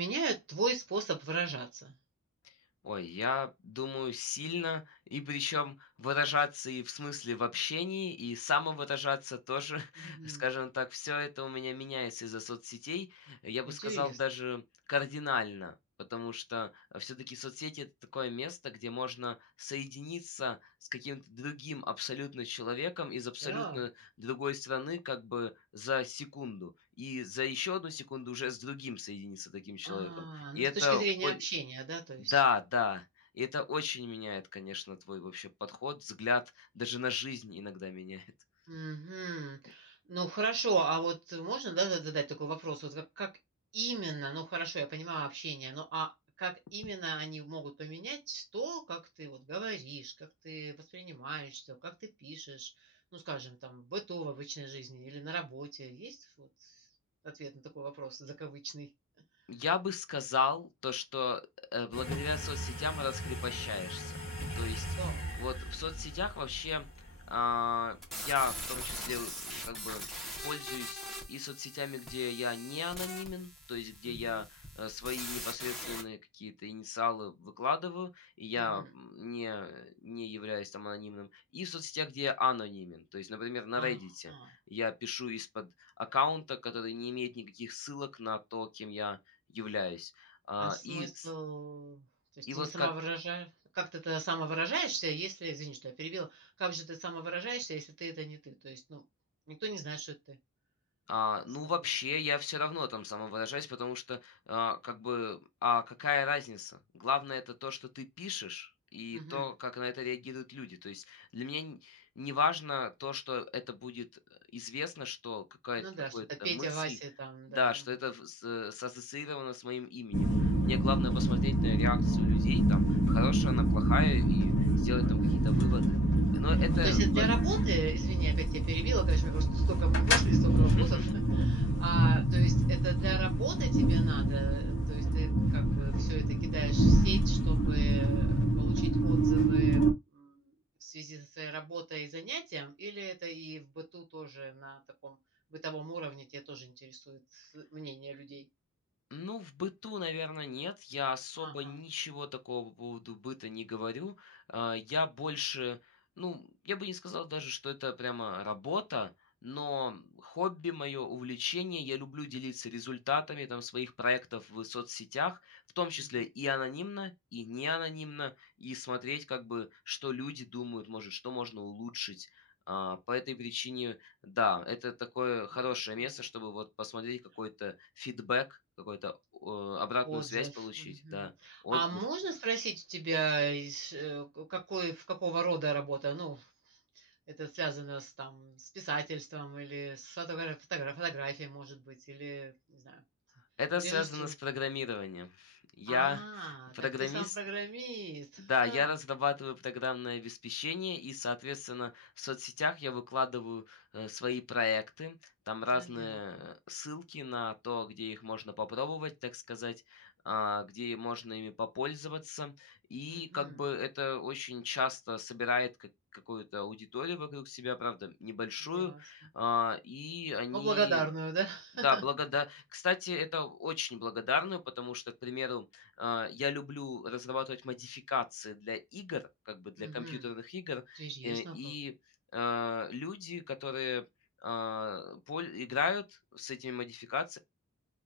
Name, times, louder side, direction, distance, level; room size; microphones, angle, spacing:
voice 1, 0.0-1.9 10.0-10.4 13.7-14.2 23.4-23.8 29.8-32.3 38.7-43.3 43.7-46.1 46.4-51.9 52.2-56.8 57.3-58.9 65.0-65.2 74.0-74.4 78.6-78.9 83.7-84.0 84.3-84.5 90.6-92.0 92.4-93.5 93.7-99.0 99.5-100.4 101.6-101.7 109.1-109.5 115.8-116.2 116.4-117.7 125.2-125.9 126.7-139.8 140.1-140.5 140.8-145.2 145.6-148.4 151.4-151.8 180.1-186.5 187.0-187.1 187.4-193.0 193.8-194.3 195.9-196.7 197.0-198.9 205.7-206.4 213.1-213.5 218.7-219.0 220.5-222.0 229.8-230.2 231.0-231.7, right 4 dB, 55° right, 0.6 m, -37 dB
voice 2, 2.8-14.6 14.9-20.6 20.9-23.9 24.2-26.7 27.0-31.4 32.2-33.0 33.4-38.2 59.5-61.4 61.7-64.1 64.6-64.9 65.4-66.9 67.3-70.1 70.4-71.0 71.3-84.3 84.7-85.7 86.1-89.2 89.5-91.3 92.5-92.9 101.1-114.1 114.5-115.8 116.1-117.0 117.5-126.0 126.3-127.3 130.6-131.1 149.1-155.8 156.2-159.1 159.4-172.3 172.7-178.5 178.9-179.1 179.4-181.3 181.6-181.8 193.6-196.2 196.7-197.3 198.4-205.2 205.5-221.0 221.8-231.9 232.3-234.0 234.4-236.0 236.3-237.4, left 6 dB, 75° left, 0.5 m, -35 dB
sound 1, 61.9-70.4, right 1 dB, 30° left, 1.3 m, -41 dB
sound 2, 68.0-76.0, equal, ahead, 0.8 m, -42 dB
sound 3, 120.1-139.9, right 1 dB, 60° left, 0.9 m, -27 dB
2.8 x 2.2 x 3.5 m
head